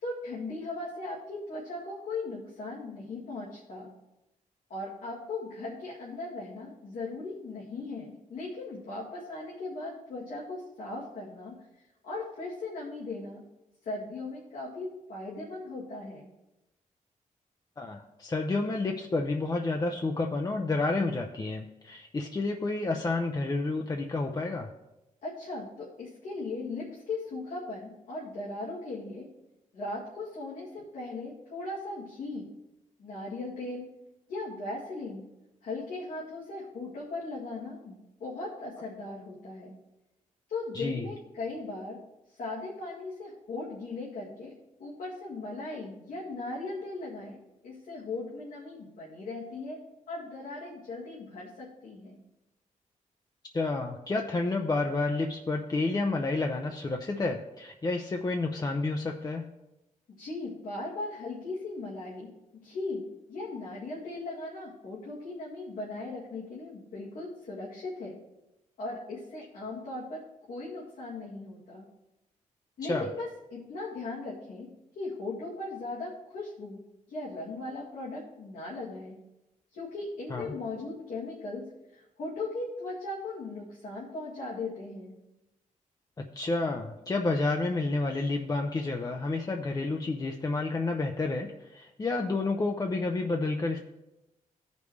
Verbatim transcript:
तो ठंडी हवा से आपकी त्वचा को कोई नुकसान नहीं पहुंचता और आपको घर के अंदर रहना जरूरी नहीं है। लेकिन वापस आने के बाद त्वचा को साफ करना और फिर से नमी देना सर्दियों में काफी फायदेमंद होता है। हाँ, सर्दियों में लिप्स पर भी बहुत ज़्यादा सूखापन और दरारें हो जाती हैं। इसके लिए कोई आसान घरेलू तरीका हो पाएगा? अच्छा, तो इसके लिए लिप्स के सूखापन और दरारों के लिए रात को सोने से पहले थोड़ा सा घी, नारियल तेल या वैसलीन हल्के हाथों से होठों पर लगाना बहुत असरदार होता है। तो जी। दिन में कई बार सादे पानी से होठ गीले करके ऊपर से मलाई या नारियल तेल लगाएं। इससे होठ में नमी बनी रहती है और दरारें जल्दी भर सकती हैं। अच्छा, क्या ठंड में बार-बार लिप्स पर तेल या मलाई लगाना सुरक्षित है या इससे कोई नुकसान भी हो सकता है? जी, बार बार हल्की सी मलाई, घी या नारियल तेल लगाना होठों की नमी बनाए रखने के लिए बिल्कुल सुरक्षित है और इससे आमतौर पर कोई नुकसान नहीं होता। अच्छा। लेकिन बस इतना ध्यान रखें कि होठों पर ज्यादा खुशबू या रंग वाला प्रोडक्ट ना लगाएं, क्योंकि इनमें हाँ। मौजूद केमिकल्स होठों की त्वचा को नुकसान पहुंचा देते हैं। अच्छा, क्या बाज़ार में मिलने वाले लिप बाम की जगह हमेशा घरेलू चीज़ें इस्तेमाल करना बेहतर है या दोनों को कभी-कभी बदल कर इस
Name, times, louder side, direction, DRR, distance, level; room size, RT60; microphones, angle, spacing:
voice 1, 0.0-3.9 4.7-11.6 12.0-13.4 13.8-16.3 25.2-29.3 29.7-32.5 33.0-33.9 34.3-35.2 35.6-39.7 40.5-42.0 42.3-44.5 44.8-47.4 47.6-49.8 50.1-52.2 60.2-62.3 62.6-68.2 68.8-70.2 70.5-71.9 72.8-74.7 75.0-76.8 77.1-79.2 79.7-85.2, left 2 dB, 90° left, -7 dB, 2.0 m, -38 dB
voice 2, 17.8-24.7 40.7-41.1 53.5-59.4 72.8-73.1 80.3-80.5 86.4-93.8, left 3 dB, 25° left, 2 dB, 0.7 m, -30 dB
14.5 x 5.3 x 3.2 m, 0.94 s
cardioid pair, 90°, 14 cm